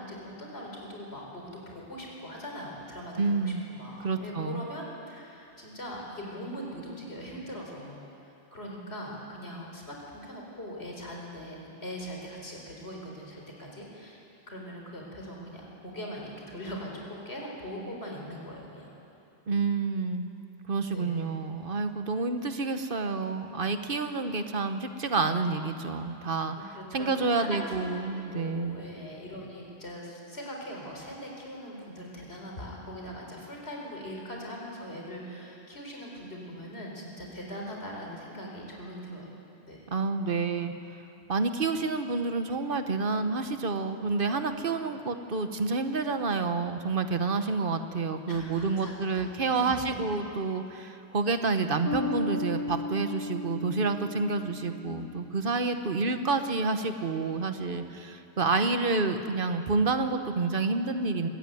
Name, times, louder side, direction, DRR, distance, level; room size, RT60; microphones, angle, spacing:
voice 1, 0.0-8.0 8.5-14.2 14.5-18.9 20.9-21.2 26.6-27.9 28.1-39.3 39.6-39.9 48.3-50.2, equal, 75° left, -1 dB, 4.3 m, -41 dB
voice 2, 3.2-3.6 4.0-4.6 19.5-20.3 20.7-26.6 26.9-28.8 39.9-40.7 41.3-61.3, right 3 dB, 55° right, 8 dB, 1.3 m, -29 dB
Bass guitar, 51.9-55.4, left 3 dB, 20° left, 0.8 m, -35 dB
22.0 x 15.0 x 9.2 m, 2.8 s
omnidirectional pair, 1.1 m